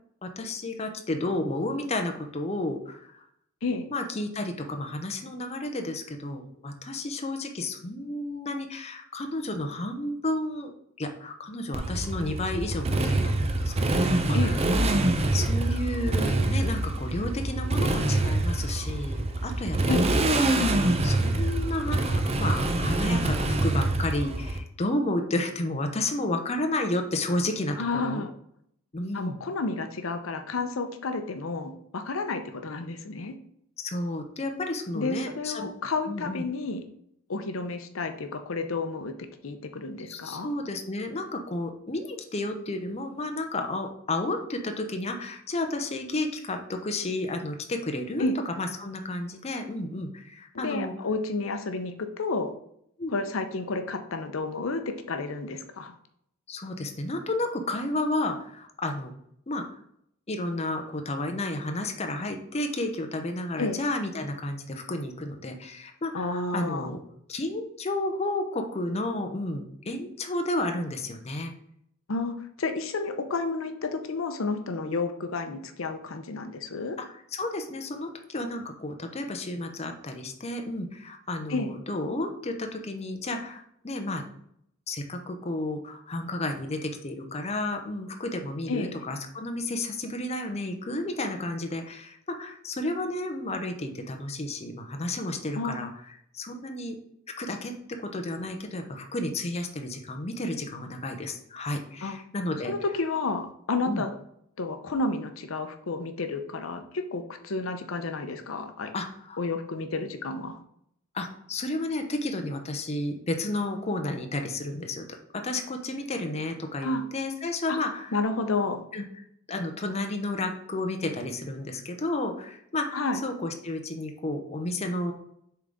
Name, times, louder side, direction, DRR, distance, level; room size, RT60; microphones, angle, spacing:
voice 1, 0.2-3.2 3.9-14.8 15.3-28.2 28.9-29.4 33.8-35.7 36.1-36.5 40.0-48.3 48.6-50.9 53.0-53.1 56.5-59.1 59.5-59.6 60.3-67.0 67.3-71.5 74.8-74.9 77.0-84.2 84.9-97.0 97.4-102.7 103.9-104.0 108.9-109.4 111.1-118.2 118.9-119.0 119.5-125.1, left 2 dB, 30° left, 4 dB, 0.7 m, -32 dB
Motorcycle, 11.7-24.6, right 2 dB, 30° right, 0.6 m, -25 dB
voice 2, 27.8-28.3 29.1-33.3 34.9-36.8 37.3-39.1 39.4-40.5 48.2-48.4 50.5-52.5 53.1-55.9 63.6-63.8 66.1-66.9 72.1-77.0 81.5-81.7 88.7-89.0 95.6-95.8 102.0-102.2 102.6-104.1 104.6-108.9 109.4-110.6 116.8-117.0 117.7-117.8 118.1-118.8 122.9-123.2, left 3 dB, 70° left, 7 dB, 0.6 m, -31 dB
7.0 x 3.8 x 3.5 m, 0.71 s
head